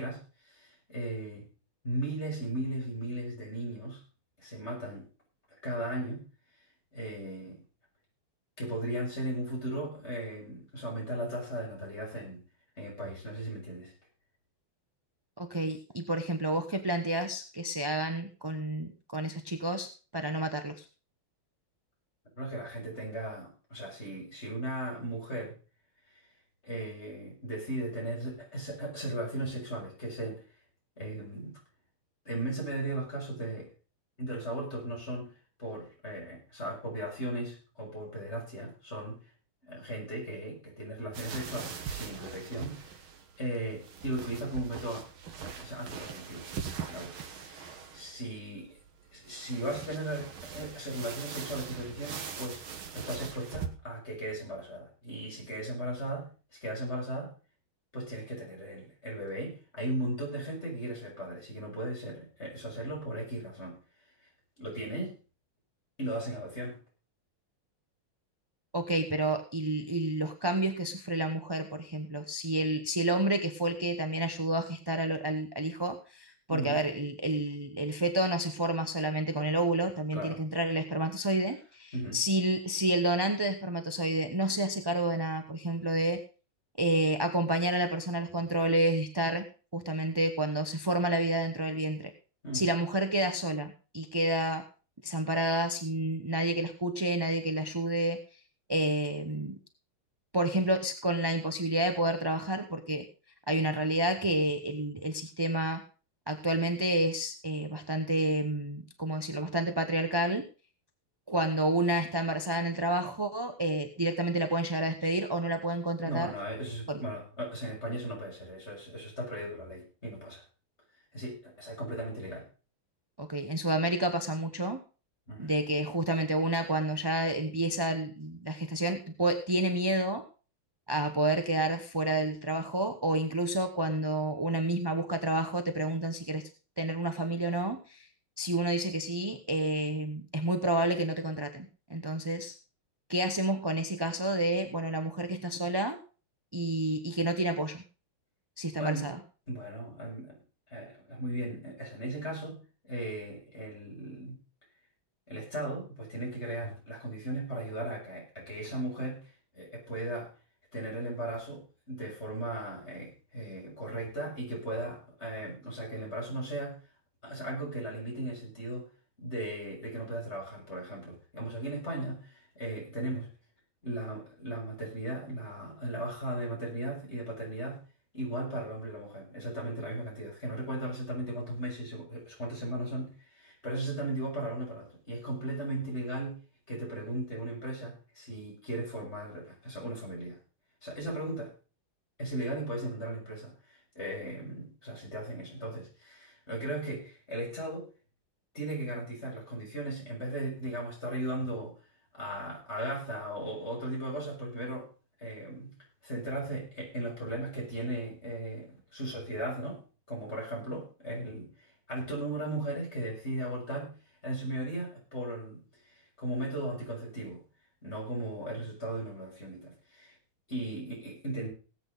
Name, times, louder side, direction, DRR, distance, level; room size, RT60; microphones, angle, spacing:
voice 1, 0.0-1.5 1.8-4.0 4.4-5.0 5.6-6.2 6.9-7.6 8.6-12.4 12.8-13.9 22.4-25.5 26.6-30.4 31.0-31.6 32.2-33.7 34.2-35.3 35.6-39.2 39.6-43.0 43.4-45.1 45.4-46.5 46.9-48.7 49.1-52.6 52.9-56.3 56.6-57.3 57.9-63.8 64.6-65.2 66.0-66.8 76.5-76.8 80.1-80.4 81.9-82.2 92.4-92.7 116.0-120.4 121.1-122.5 125.3-125.5 148.8-149.1 149.5-150.4 150.7-154.4 155.3-159.2 159.5-160.3 160.7-166.8 167.2-168.9 169.2-173.3 173.8-177.8 178.1-186.4 186.7-190.4 190.8-191.5 192.2-197.9 198.5-201.8 202.1-204.9 205.2-205.7 206.0-209.8 210.1-211.5 211.9-214.0 214.2-215.6 215.9-217.4 217.8-220.1 220.5-221.5, right 1 dB, 30° left, -2 dB, 7.7 m, -37 dB
voice 2, 15.4-20.9 68.7-86.2 86.8-89.4 89.7-92.1 92.5-94.6 95.0-98.2 98.7-99.6 100.3-103.0 103.5-105.8 106.3-110.4 111.3-116.3 116.9-117.0 123.2-124.8 125.4-130.2 130.9-136.4 136.8-138.1 138.4-142.5 143.1-146.0 146.5-147.8 148.6-149.2, right 1 dB, 20° right, 6 dB, 0.7 m, -30 dB
sound 1, 41.1-53.7, right 7 dB, 75° right, 2.3 m, -42 dB
19.0 x 8.7 x 4.1 m, 0.35 s
omnidirectional pair, 2.3 m